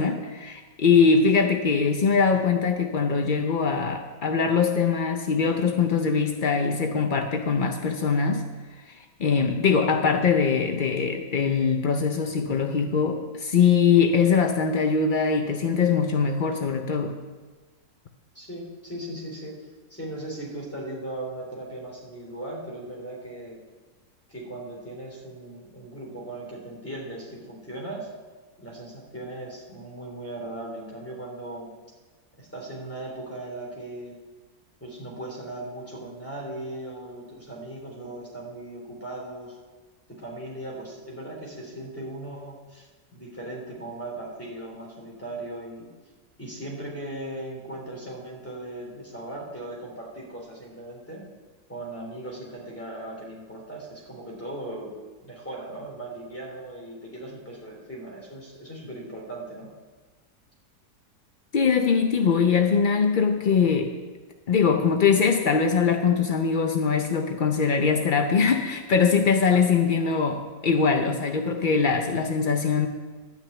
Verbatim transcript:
Y fíjate que sí me he dado cuenta que cuando llego a hablar los temas y veo otros puntos de vista y se comparte con más personas, eh, digo, aparte de, de- del proceso psicológico, sí es de bastante ayuda y te sientes mucho mejor sobre todo. Sí, sí, sí, sí, sí. Sí, no sé si tú estás yendo a una terapia más individual, pero es verdad que, que cuando tienes un, un grupo con el que te entiendes, que funcionas, la sensación es muy, muy agradable. En cambio, cuando estás en una época en la que pues no puedes hablar mucho con nadie o tus amigos o están muy ocupados, tu familia, pues es verdad que se siente uno diferente, como más vacío, más solitario y, y siempre que encuentras ese momento de desahogarte o de compartir cosas simplemente con amigos y gente que a, a que le importas, es como que todo mejora, ¿no? Es más liviano y te quitas un peso de encima. Eso es, eso es súper importante, ¿no? Sí, definitivo. Y al final creo que, digo, como tú dices, tal vez hablar con tus amigos no es lo que considerarías terapia, pero sí te sales sintiendo igual. O sea, yo creo que la, la sensación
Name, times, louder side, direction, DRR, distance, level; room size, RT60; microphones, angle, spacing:
voice 1, 0.0-8.5 8.9-17.2 61.5-63.9 64.5-72.9, left 5 dB, 60° left, 5 dB, 0.5 m, -22 dB
voice 2, 18.3-19.6 19.9-23.6 24.3-28.1 28.6-31.7 32.4-34.2 34.8-39.6 40.1-45.9 46.4-51.2 51.7-54.9 55.2-59.7 69.5-69.6, right 1 dB, 10° left, -3 dB, 3.2 m, -38 dB
12.0 x 6.0 x 8.7 m, 1.3 s
omnidirectional pair, 1.7 m